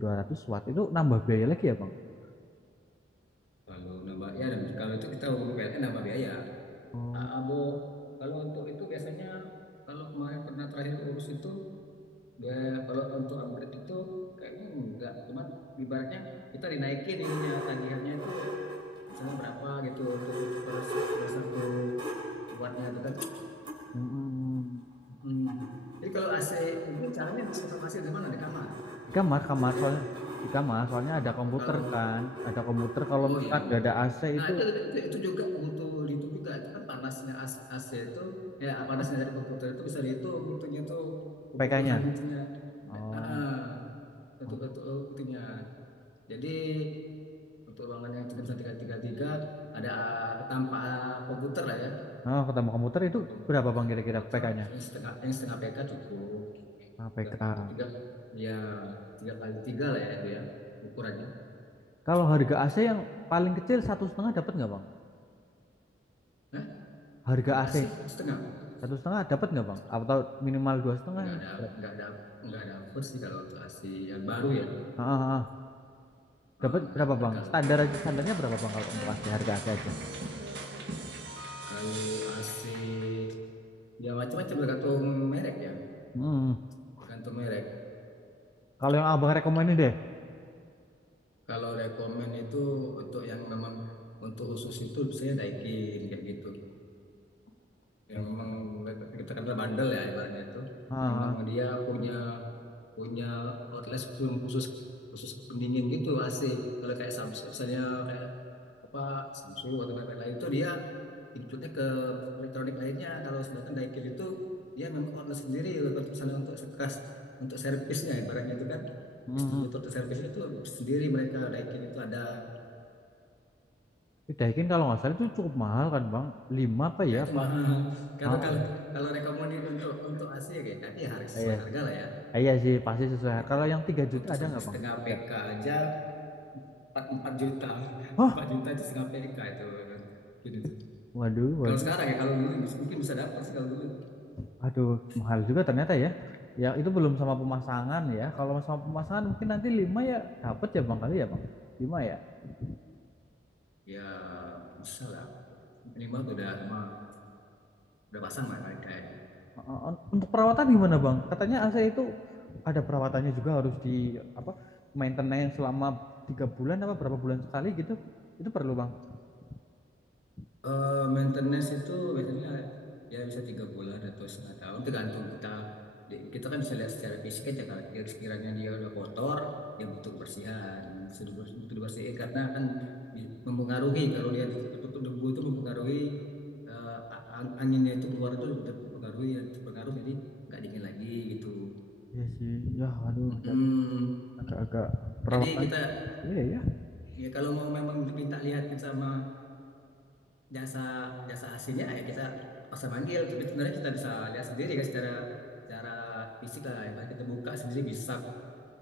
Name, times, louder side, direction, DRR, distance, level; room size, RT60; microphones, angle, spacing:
voice 1, 0.0-1.9 6.9-7.3 23.9-24.8 29.1-30.0 30.5-34.6 39.0-39.1 41.6-42.0 42.9-43.4 44.5-44.8 52.2-54.7 57.0-57.7 62.1-64.9 67.3-67.9 68.8-71.7 75.0-75.5 76.6-79.9 86.1-86.6 87.0-87.1 88.8-90.0 98.1-98.3 100.9-101.4 119.3-119.7 124.4-127.5 128.2-128.5 131.4-131.6 132.3-134.8 135.1-135.2 138.2-138.4 141.1-141.9 144.4-151.5 151.8-152.8 159.7-162.2 162.5-164.6 164.9-166.0 166.3-168.0 168.4-169.0 192.1-193.6 194.5-195.7 196.2-196.8, left 2 dB, 20° left, 10 dB, 0.4 m, -29 dB
voice 2, 3.7-6.5 7.1-7.8 8.2-9.5 9.9-11.7 12.4-16.3 16.5-18.5 19.1-22.0 22.5-23.3 25.2-25.7 26.0-28.8 29.7-30.1 31.1-31.9 33.2-34.0 34.3-41.2 41.5-42.6 42.8-43.8 44.4-45.7 46.3-47.0 47.7-49.5 49.7-52.0 53.1-53.4 54.1-56.5 57.2-58.0 58.3-60.5 60.8-61.3 66.5-66.7 67.4-68.5 71.2-74.7 76.6-77.6 81.7-83.3 84.0-85.8 87.0-87.7 91.5-93.8 94.2-96.6 98.1-100.7 101.1-102.4 103.0-104.7 105.1-108.3 108.9-110.8 111.3-114.4 114.8-117.0 117.4-118.9 119.4-122.5 127.1-132.1 133.3-133.6 134.1-136.0 136.9-140.1 140.4-140.8 141.6-144.0 148.2-148.3 153.9-155.3 155.8-156.9 158.1-159.2 170.6-172.7 173.1-175.7 176.1-186.2 186.7-191.7 193.2-194.1 195.3-196.0 197.2-199.3 200.5-202.4 202.7-205.3 205.7-208.2, left 1 dB, 75° left, 2 dB, 2.3 m, -34 dB
sound 1, 17.2-19.5 19.9-23.8 24.5-24.6 24.9-25.0 25.2-33.5, equal, 25° right, 4.8 m, -39 dB
sound 2, 77.6-83.3, right 2 dB, 65° right, 1.9 m, -39 dB
25.5 x 22.5 x 4.8 m, 2.4 s
head